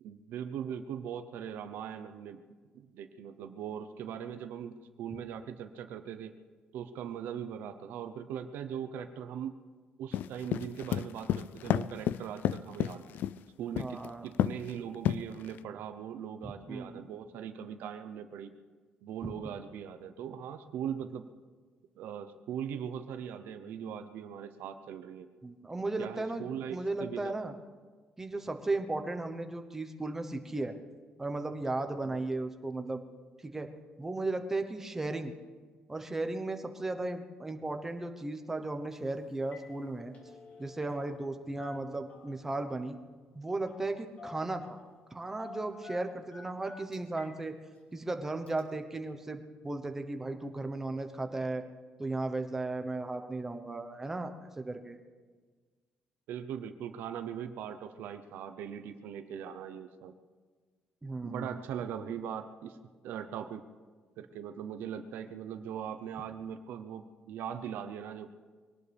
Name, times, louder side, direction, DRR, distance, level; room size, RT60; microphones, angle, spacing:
voice 1, 0.0-2.4 2.7-6.4 6.7-9.5 10.0-13.2 13.6-18.5 19.0-21.2 22.0-25.3 26.0-27.3 32.0-32.2 56.3-60.1 61.2-62.8 63.0-63.6 64.2-68.3, right 8 dB, 85° right, 8 dB, 0.8 m, -40 dB
sound 1, 10.1-13.4 13.8-14.1 14.4-14.7 15.1-15.6, left 11 dB, 70° left, 0.4 m, -30 dB
voice 2, 13.8-14.3 16.7-17.0 19.2-19.3 25.4-27.5 28.2-30.7 31.2-33.0 33.4-33.7 34.0-35.3 35.9-40.1 40.6-43.0 43.3-44.8 45.1-47.5 47.9-51.6 52.0-55.0 61.0-61.6, right 2 dB, 10° right, 6 dB, 1.0 m, -35 dB
Telephone, 38.9-39.1 39.4-39.7 40.0-41.3 41.6-42.5 43.7-43.9 44.2-44.9 45.4-47.4 47.7-47.8 48.5-48.6, left 3 dB, 40° left, 2.9 m, -49 dB
23.0 x 18.0 x 3.5 m, 1.5 s
cardioid pair, 165°, 3 cm